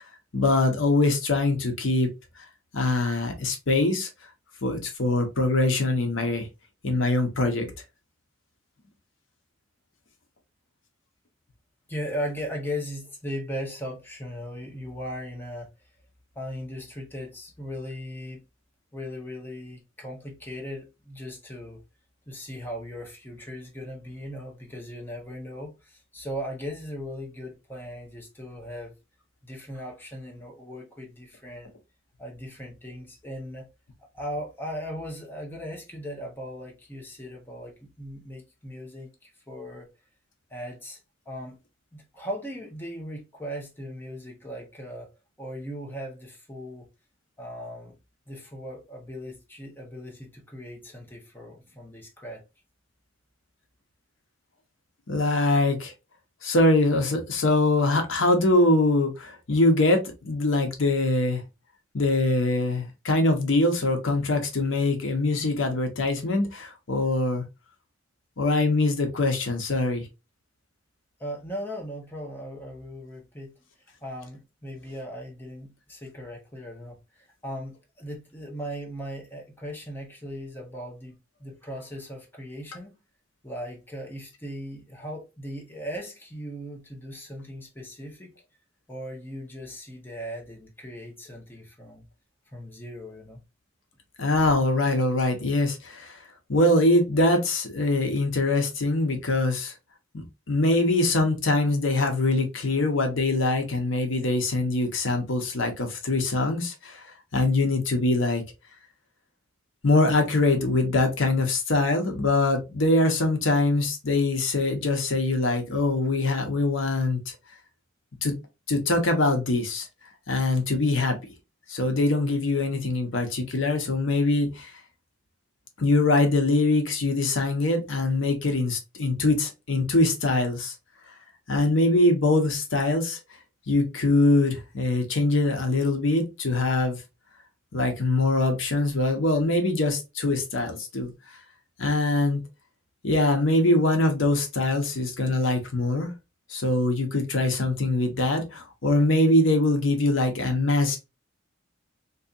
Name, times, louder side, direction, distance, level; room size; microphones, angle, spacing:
voice 1, 0.3-2.1 2.7-4.1 4.6-6.5 6.8-7.7 55.1-55.9 56.4-61.4 61.9-67.4 68.4-70.1 94.2-96.2 96.5-99.7 100.1-108.4 109.8-117.3 118.2-118.3 118.7-119.9 120.3-121.2 121.7-124.7 125.8-130.7 131.1-131.2 131.5-133.2 133.7-137.0 137.7-141.1 141.8-142.4 143.0-146.1 146.5-151.0, left 2 dB, 70° left, 0.8 m, -23 dB
voice 2, 11.9-15.7 16.3-18.4 18.9-21.8 22.3-28.9 29.4-31.7 32.2-33.7 34.1-39.9 40.5-41.0 41.3-41.6 41.9-45.1 45.4-46.9 47.4-48.0 48.3-52.4 71.2-73.5 74.0-82.9 83.4-88.3 88.9-92.1 92.5-93.4, equal, 10° left, 1.0 m, -38 dB
4.1 x 2.7 x 2.5 m
head